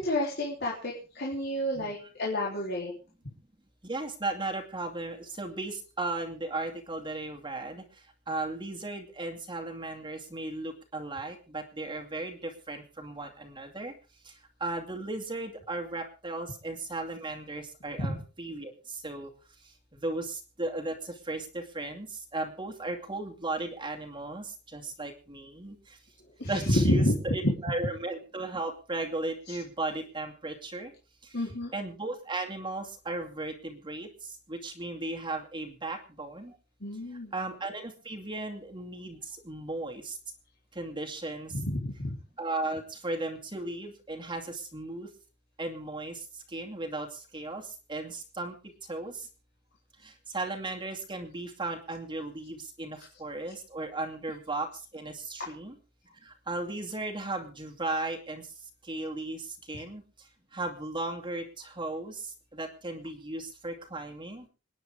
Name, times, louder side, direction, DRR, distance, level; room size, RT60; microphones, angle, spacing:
voice 1, 0.0-2.9 18.0-18.1 26.4-27.4 29.5-29.6 31.3-31.7 36.8-37.3 41.5-42.1 55.4-55.5, left 1 dB, 60° left, -3 dB, 3.5 m, -29 dB
voice 2, 3.8-7.8 8.3-13.9 14.6-19.3 20.0-25.8 26.5-30.9 31.7-34.1 34.5-36.5 37.3-40.2 40.8-41.5 42.4-45.1 45.6-46.2 46.5-47.6 47.9-48.5 48.9-49.3 50.0-54.7 54.9-55.7 56.2-58.4 58.8-60.0 60.5-64.5, right 2 dB, 25° right, 4 dB, 2.4 m, -36 dB
27.0 x 10.0 x 3.7 m, 0.34 s
head